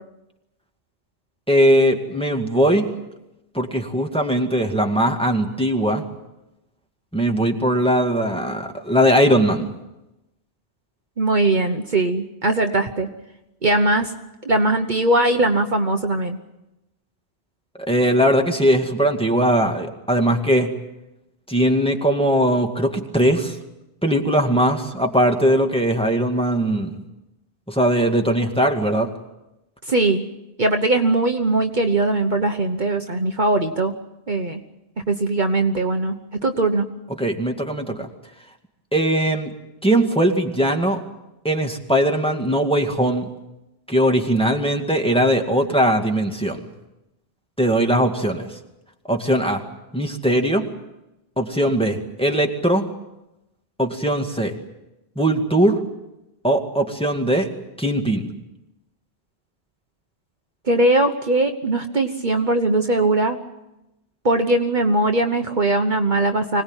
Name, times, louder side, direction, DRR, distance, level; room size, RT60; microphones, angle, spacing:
voice 1, 1.5-2.9 3.5-6.0 7.1-9.7 17.8-20.7 21.5-23.6 24.0-27.0 27.7-29.1 37.2-38.1 38.9-39.5 39.8-41.0 41.4-43.3 43.9-46.6 47.6-48.5 49.1-49.6 49.9-50.6 51.4-52.9 53.8-54.5 55.2-55.8 56.4-57.5 57.8-58.3, right 1 dB, 5° left, 3 dB, 2.1 m, -20 dB
voice 2, 11.2-13.1 13.6-14.1 14.4-16.4 29.9-30.2 30.6-33.9 34.3-34.6 35.1-36.2 36.4-36.9 60.7-63.4 64.2-66.6, right 2 dB, 45° right, 5 dB, 1.3 m, -20 dB
25.0 x 19.0 x 9.0 m, 0.95 s
omnidirectional pair, 1.1 m